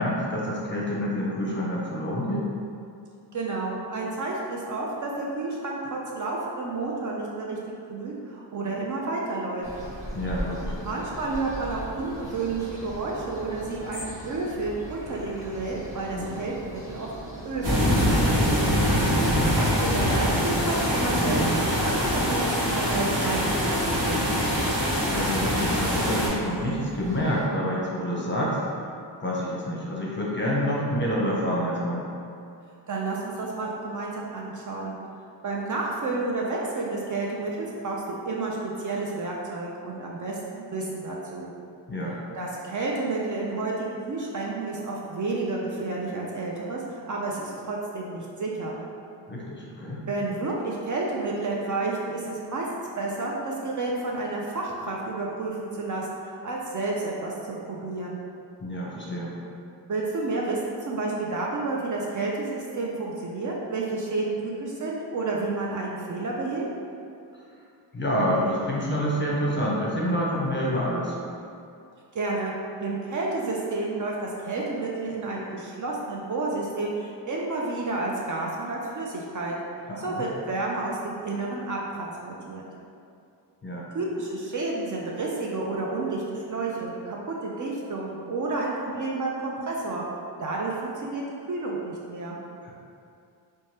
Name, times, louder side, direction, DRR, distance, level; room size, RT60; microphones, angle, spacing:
voice 1, 0.0-2.5 10.1-10.8 16.1-16.4 19.0-19.6 25.1-28.6 29.2-32.1 41.9-42.2 49.3-50.1 58.6-59.4 67.9-71.1 79.9-80.2 83.6-83.9 92.6-92.7, equal, 25° left, -4 dB, 0.6 m, -28 dB
voice 2, 3.3-7.6 7.9-9.7 10.8-17.1 17.4-18.3 19.5-24.4 32.9-35.0 35.4-41.5 42.4-48.8 50.1-52.7 53.0-58.2 59.9-66.7 72.1-72.5 72.8-79.5 80.0-82.1 82.5-82.6 83.9-90.1 90.4-92.4, right 3 dB, 45° right, -3 dB, 0.4 m, -30 dB
sound 1, 9.6-27.5, equal, 10° right, 1.2 m, -40 dB
sound 2, 17.6-26.3, equal, 70° right, 1.1 m, -24 dB
3.1 x 2.2 x 2.7 m, 2.5 s
cardioid pair, 60°, 45 cm